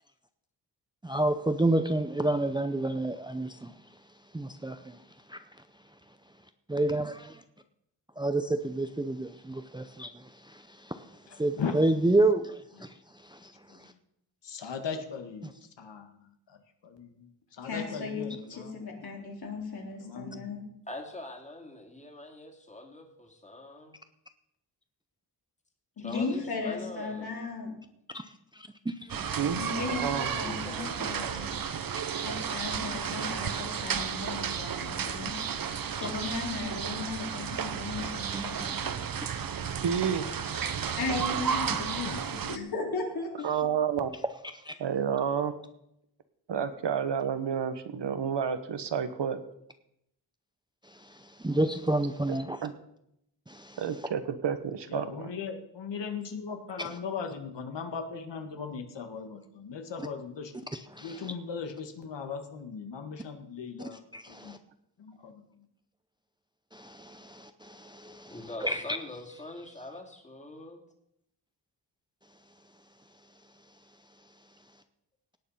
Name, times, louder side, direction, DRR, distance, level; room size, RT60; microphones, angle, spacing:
voice 1, 1.0-3.7 4.3-5.0 5.3-5.4 6.7-7.2 8.2-11.1 11.4-13.9 28.1-28.3 28.5-29.2 38.3-38.5 44.6-44.7 50.8-52.6 53.5-53.8 60.7-61.2 64.1-64.6 66.7-68.8, right 2 dB, 10° right, 8 dB, 0.6 m, -30 dB
voice 2, 11.3-11.7 13.7-13.8 14.4-15.5 15.8-16.2 16.5-16.6 16.8-18.7 20.0-20.4 41.1-41.2 41.5-42.7 54.9-60.5 61.0-64.0 64.3-64.6 65.0-65.4, left 6 dB, 85° left, 6 dB, 1.9 m, -38 dB
voice 3, 17.6-20.6 26.0-27.8 29.5-31.5 32.2-35.4 35.9-38.9 41.0-41.8 42.5-43.5, left 3 dB, 60° left, 0 dB, 3.8 m, -36 dB
voice 4, 20.9-23.9 26.0-27.4 29.7-31.6 68.3-70.8, left 2 dB, 15° left, 2 dB, 2.5 m, -44 dB
sound 1, 29.1-42.6, right 7 dB, 55° right, 1.0 m, -33 dB
voice 5, 30.0-30.3 39.8-40.3 43.4-44.1 44.8-45.6 46.5-49.4 52.6-52.7 53.8-55.3, right 7 dB, 80° right, 10 dB, 1.4 m, -30 dB
17.5 x 9.2 x 5.7 m, 0.77 s
wide cardioid pair, 155°, 42 cm